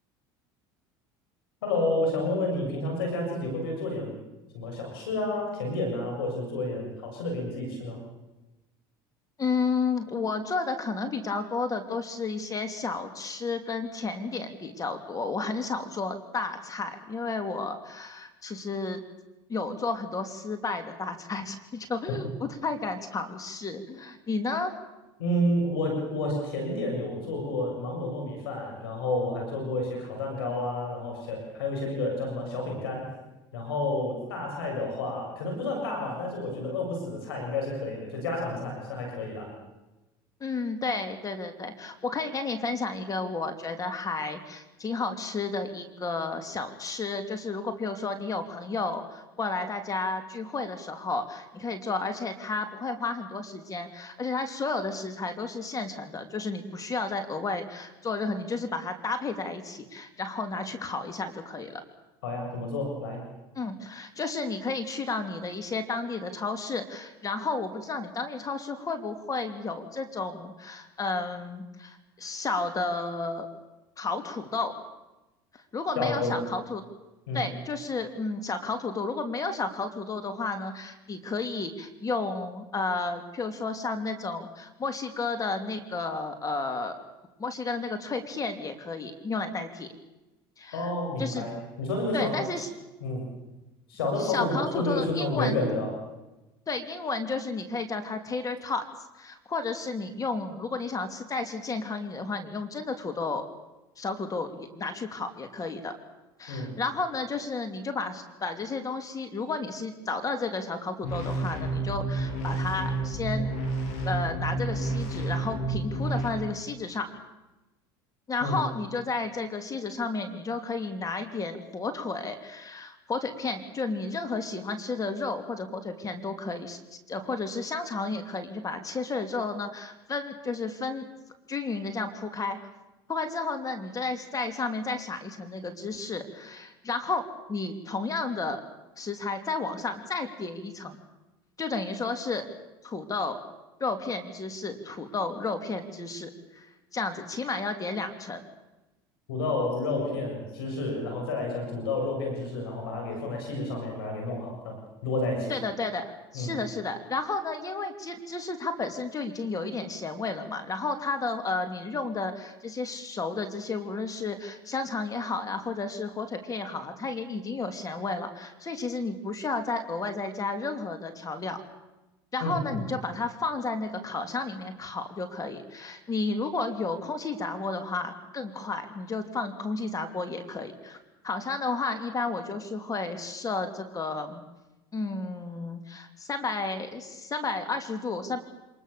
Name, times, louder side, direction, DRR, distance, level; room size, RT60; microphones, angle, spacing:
voice 1, 1.6-4.2 4.5-8.0 25.2-33.1 33.5-39.5 62.2-63.2 76.0-76.4 77.3-77.5 90.7-92.5 93.0-93.3 93.9-95.9 106.5-106.7 118.4-118.6 149.3-154.8 155.0-155.5 156.3-156.5 172.4-172.8, left 2 dB, 85° left, 1 dB, 7.1 m, -30 dB
voice 2, 9.4-19.0 19.5-24.7 40.4-61.8 63.5-73.5 74.0-74.7 75.5-76.8 77.3-86.9 87.4-89.9 90.6-90.9 91.2-91.4 92.1-92.7 94.2-95.6 96.7-98.9 99.1-103.4 104.0-105.9 106.4-113.5 114.0-117.1 118.3-126.8 127.1-131.1 131.5-132.6 133.1-138.6 139.0-141.0 141.6-142.5 142.8-143.4 143.8-148.4 155.5-171.6 172.3-181.0 181.2-184.4 184.9-188.4, left 3 dB, 30° left, 7 dB, 2.9 m, -32 dB
sound 1, 111.0-116.3, right 2 dB, 65° left, 7.8 m, -30 dB
26.0 x 21.0 x 7.0 m, 1.0 s
hypercardioid pair, 85°, 12 cm